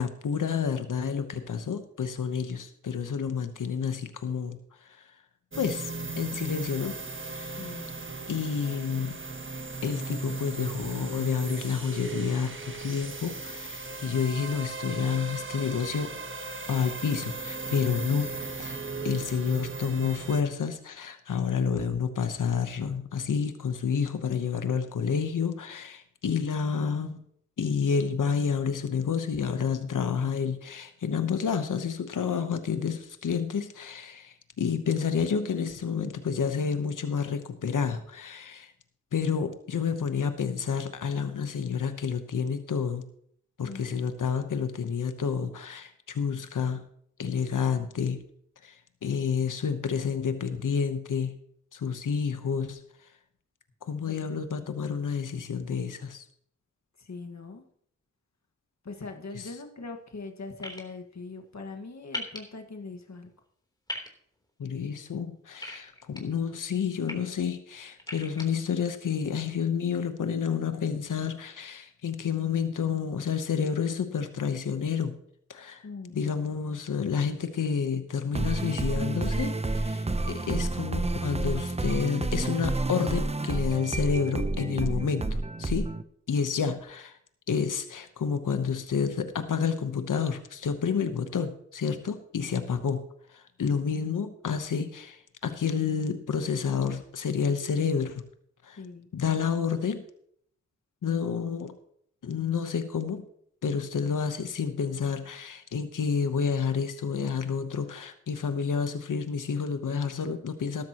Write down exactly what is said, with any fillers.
la pura verdad de lo que pasó, pues son ellos, pero eso lo mantienen así como, pues, en silencio, ¿no? Y el tipo pues dejó de abrir la joyería harto tiempo y yo dije, no, esto ya, este negocio va al piso, pero no, el señor tomó fuerzas, ahora lo ve uno pasar así con su hijo para llevarlo al colegio y la y él va y abre su negocio y ahora trabaja él en ambos lados, hace su trabajo, atiende a sus clientes y pensaría yo que en este momento pues ya se ve mucho más recuperado. Pero yo me ponía a pensar a la una señora que lo tiene todo, porque se notaba que lo tenía todo, chusca, elegante, eh, su empresa independiente, sus hijos. ¿Cómo diablos va a tomar una decisión de esas? Sí, ¿no? Pues ah, yo, yo Es no creo que ella se haya desviado. Para mí, de pronto alguien le hizo algo. por eso, como- no, sí, yo no sé, pero son historias que, ay Dios mío, lo ponen a uno a pensar en qué momento, o sea, el cerebro es súper traicionero. Mm, Digamos, eh, la gente que termina suicidándose eh, es como cuando usted, es una orden que le da el cerebro en el momento, ¿sí? Y es ya. Es como cuando usted apaga el computador, usted oprime el botón, ¿cierto? Y se apagó. Lo mismo hace, aquí el procesador sería el cerebro, sí. da la orden, no, no sé cómo, pero usted lo hace sin pensar en que voy a dejar esto, voy a dejar lo otro, mi familia va a sufrir, mis hijos los voy a dejar solos, no piensa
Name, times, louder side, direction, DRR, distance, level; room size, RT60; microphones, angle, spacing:
voice 1, 0.0-5.1 5.5-7.0 7.2-7.6 8.3-9.2 9.8-16.1 16.7-18.3 18.6-18.8 19.0-27.2 27.6-38.7 39.1-43.1 43.6-46.8 47.2-48.2 48.6-51.4 51.7-52.8 53.8-56.2 59.3-59.5 64.6-75.2 75.5-75.8 76.1-85.2 85.6-85.9 86.3-87.2 87.5-98.3 98.6-98.8 99.1-100.0 101.0-101.7 102.2-103.2 103.6-110.8, left 6 dB, 90° left, 9 dB, 1.0 m, -29 dB
sound 1, 5.5-20.4, right 3 dB, 40° right, 1.4 m, -37 dB
voice 2, 7.6-7.9 43.6-44.0 54.1-54.2 54.6-54.7 57.0-57.6 58.8-63.3 75.8-76.1 84.7-85.2 98.8-99.1, left 3 dB, 60° left, 4 dB, 1.7 m, -41 dB
sound 2, 60.6-60.8 62.1-62.4 63.9-64.1 65.6-66.2 66.8-67.1 68.0-68.4, left 1 dB, 15° left, 3.4 m, -36 dB
sound 3, 78.3-86.0, right 2 dB, 20° right, 0.7 m, -29 dB
13.0 x 13.0 x 3.0 m, 0.66 s
cardioid pair, 40°, 31 cm